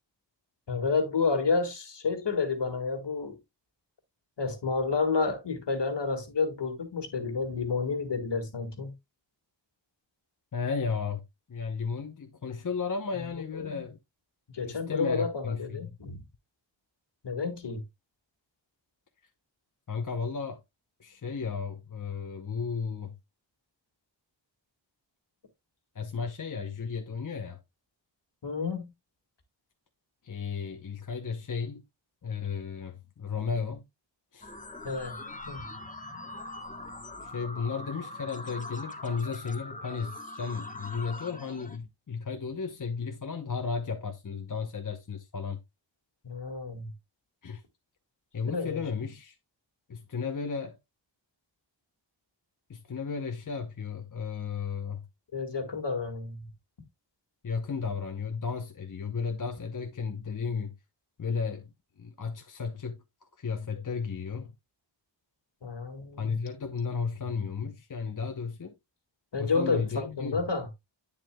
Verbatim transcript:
Ya Vedat bu Arya şey söyledi bana ya bu esmarlarla İlkayların arası biraz bozukmuş dediler. Limoni mi dediler sanki. He ya. Yani limon konuşuyorlar ama yani böyle Geçen provada istemeyerek bana konuşuyor. dedi. Neden ki? Kanka valla şey ya e, bu Esma şey ya Juliet oynuyor ya. Hı? E, İlkay da şey e, Romeo. He. Hı. Şey bunlar demiş ki herhalde gelip Paniz'e söyleyip hani sen Juliet ol hani İl- İlkay da oluyor sevgili falan daha rahat yaparsınız dans edersiniz falan. Ha. E bunu Öyleymiş. söylememiş. Üstüne böyle üstüne böyle şey yapıyor. Biraz yakın davranıyor. Yakın davranıyor, dans ediyor. Böyle dans ederken dediğim gibi böyle açık saçık kıyafetler giyiyor. Ha. Hanifler de bundan hoşlanmıyormuş. Yani daha doğrusu Bence o da hoşlanmıyor değil. farkında Diyor. da.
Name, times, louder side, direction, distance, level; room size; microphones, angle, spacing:
voice 1, 0.7-3.4 4.4-8.9 13.5-13.8 14.5-16.2 17.2-17.8 28.4-28.8 34.8-35.1 35.5-35.6 46.2-46.9 48.5-48.8 55.3-56.5 65.6-66.4 69.3-70.7, left 4 dB, 65° left, 1.8 m, -30 dB
voice 2, 10.5-14.0 14.7-15.9 19.9-20.6 21.0-23.2 25.9-27.6 30.2-31.8 32.2-33.9 34.3-34.5 37.2-45.6 47.4-47.6 48.3-49.4 49.9-50.8 52.7-55.1 57.4-60.8 61.2-61.7 62.0-64.5 66.2-68.7 69.4-70.4, left 5 dB, 45° left, 0.8 m, -34 dB
sound 1, 34.4-41.8, left 2 dB, 15° left, 1.1 m, -42 dB
8.4 x 7.6 x 2.2 m
wide cardioid pair, 65°, 46 cm